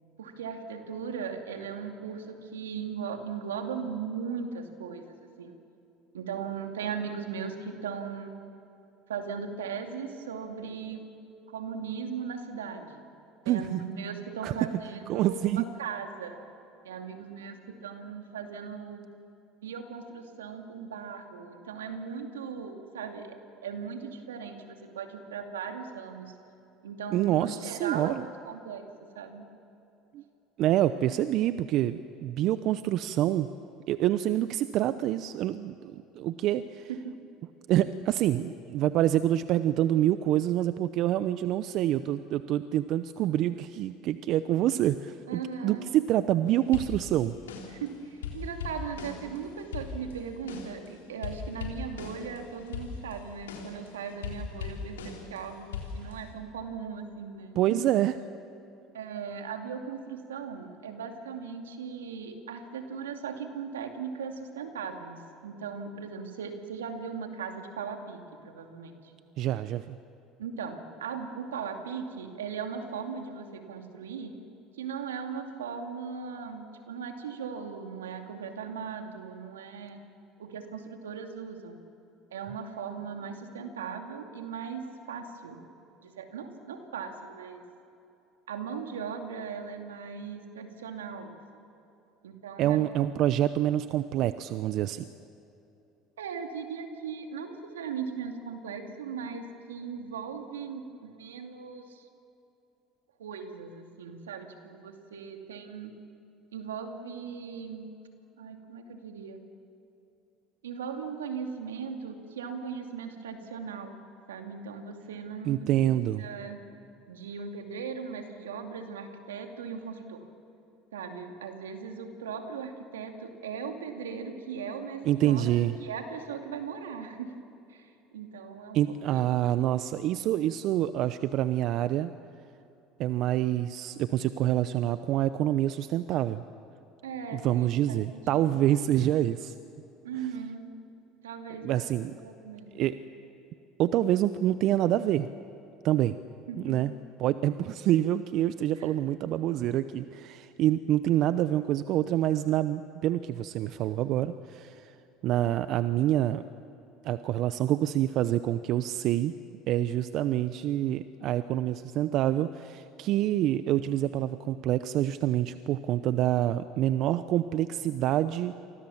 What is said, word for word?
Porque a arquitetura, ela é um curso que englo- engloba muitas coisas, assim. Então, tem amigos meus que estão fazendo tese sobre comunismo na cidade. Tem amigos meus que estão Como fazendo uma assim? casa. Tem amigos meus que estão fazendo bioconstrução com barro. Então é muito, sabe, é muito diferente. Você pode ir para vários ramos. Então, no Nossa geral, é senhora. muito complexo, sabe? É, eu percebi, porque bioconstrução, eu, eu não sei nem do que se trata isso. Eu não- o que é. Assim, vai parecer que eu tô te perguntando mil coisas, mas é porque eu realmente não sei. Eu tô, eu tô tentando descobrir o que, que, que é com você. O que- do que Aham. se trata bioconstrução? Engraçado, você é a segunda pessoa que me pergunta. Eu acho que na minha bolha todo mundo sabe, mas quando eu saio da minha bolha eu percebo que é algo que não é tão comum assim, né? Pois é. É, a bioconstrução é basicamente arquitetura, só que com técnicas sustentáveis. Então, por exemplo, você você já viu uma casa de pau a pique, provavelmente. Já, já vi. Então, a- o pau a pique, ele é uma forma de você construir que não é uma forma, tipo, não é tijolo, não é concreto armado, não é o que as construtoras usam. É uma forma mais sustentável e mais fácil, de cer- não, não fácil, mas a mão de obra ela é mais tradicional, assim. É Então, um, é um projeto menos complexo, vamos dizer assim. é, eu diria que não necessariamente menos complexo, mas que envolve menos coisas, assim, sabe? Tipo, você tem. Envolve. Ai, como é que eu diria? Envolve um conhecimento que é um conhecimento tradicional, sabe? Então você não Entendo. precisa de um pedreiro, um mestre de obras, um arquiteto e um construtor, sabe? Às vezes o próprio arquiteto é o pedreiro, que é o mestre de obras, Entendi. que é a pessoa que vai morar. Então é um Ent- pouco isso. Ah, nossa, isso, isso acho que para minha área é mais. Eu consigo correlacionar com a economia sustentável, É, é vamos dizer. exatamente isso. Talvez seja isso. Uhum. Talvez você Assim, concorda mesmo. e- ou talvez não, não tenha nada a ver também, né? Pode, é possível que eu esteja falando muita baboseira aqui. E não tem nada a ver uma coisa com a outra, mas na, pelo que você me falou agora, na a minha a correlação que eu consegui fazer com o que eu sei é justamente a economia sustentável, que eu utilizei a palavra complexa justamente por conta da menor complexidade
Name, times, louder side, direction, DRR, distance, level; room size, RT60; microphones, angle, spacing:
voice 1, 0.2-5.6 6.1-8.4 9.1-11.1 11.5-13.0 13.4-16.4 16.8-19.0 19.6-26.3 26.8-28.2 28.4-28.8 29.1-29.5 36.9-37.1 45.3-45.9 47.7-57.8 58.9-69.0 70.4-74.3 74.8-80.0 80.4-81.8 82.3-85.7 86.0-87.6 88.5-91.4 92.2-92.9 96.2-102.1 103.2-106.0 106.5-107.9 108.4-109.4 110.6-114.0 114.3-116.6 117.1-120.2 120.9-127.3 127.7-128.8 129.1-129.3 137.0-138.5 140.0-140.7 141.2-141.8 142.2-142.9 146.5-146.8 148.8-148.9, right 6 dB, 90° right, 5 dB, 2.5 m, -38 dB
voice 2, 13.5-13.8 14.4-14.5 15.1-15.6 27.1-28.2 30.1-30.2 30.6-33.5 33.9-36.9 37.7-47.3 57.6-58.1 69.4-70.0 92.6-95.1 115.4-116.2 125.0-125.8 128.7-132.1 133.0-136.4 137.3-139.5 141.6-142.2 142.7-143.0 143.8-145.3 145.8-146.2 146.6-146.9 147.2-154.9 155.2-156.4 157.0-159.3 159.7-168.5, right 12 dB, 60° right, 13 dB, 0.8 m, -27 dB
sound 1, 46.7-47.9 48.2-50.9 51.2-52.4 52.7-55.4 55.7-56.3, left 5 dB, 90° left, 3.9 m, -39 dB
29.5 x 25.0 x 7.3 m, 2.8 s
hypercardioid pair, 75°, 0 cm